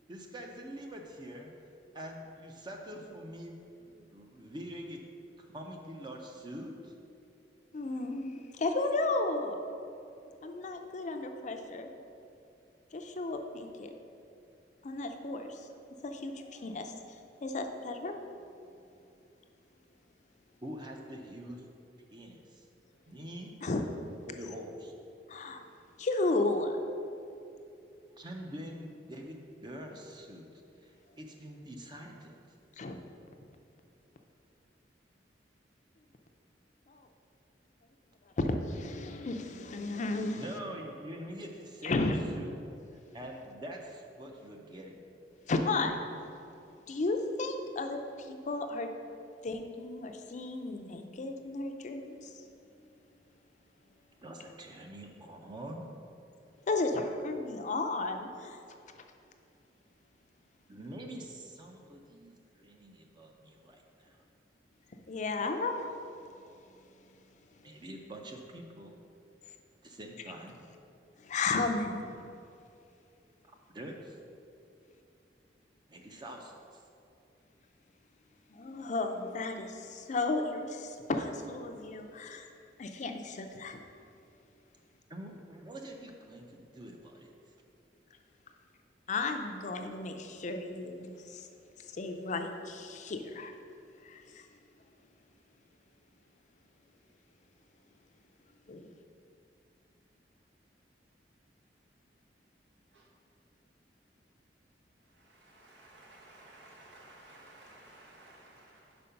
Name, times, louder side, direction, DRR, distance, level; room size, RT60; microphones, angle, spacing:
voice 1, 0.1-1.5 1.9-5.0 5.4-6.9 20.6-21.7 22.1-22.7 23.1-23.6 24.3-24.9 28.2-30.5 30.8-32.6 40.3-41.9 42.3-42.5 43.1-45.0 54.2-55.9 60.7-64.2 67.6-69.0 69.8-70.7 73.4-74.2 75.9-76.8 85.1-87.5, equal, 25° right, 2 dB, 0.5 m, -45 dB
voice 2, 7.7-9.6 10.4-11.9 12.9-13.9 14.8-15.7 16.0-16.9 17.4-18.1 23.6-23.8 25.3-25.7 26.0-26.8 32.8-33.0 36.9-37.1 38.4-40.4 41.8-42.2 45.5-46.0 46.9-48.9 49.4-52.4 56.7-58.6 65.1-66.1 71.2-72.3 78.5-82.5 82.8-83.8 89.1-91.5 91.9-93.5 94.0-94.4 98.7-98.9, left 3 dB, 45° left, 5 dB, 0.5 m, -34 dB
voice 3, 105.2-109.0, right 2 dB, 90° right, -2 dB, 1.2 m, -56 dB
5.2 x 4.5 x 5.7 m, 2.6 s
head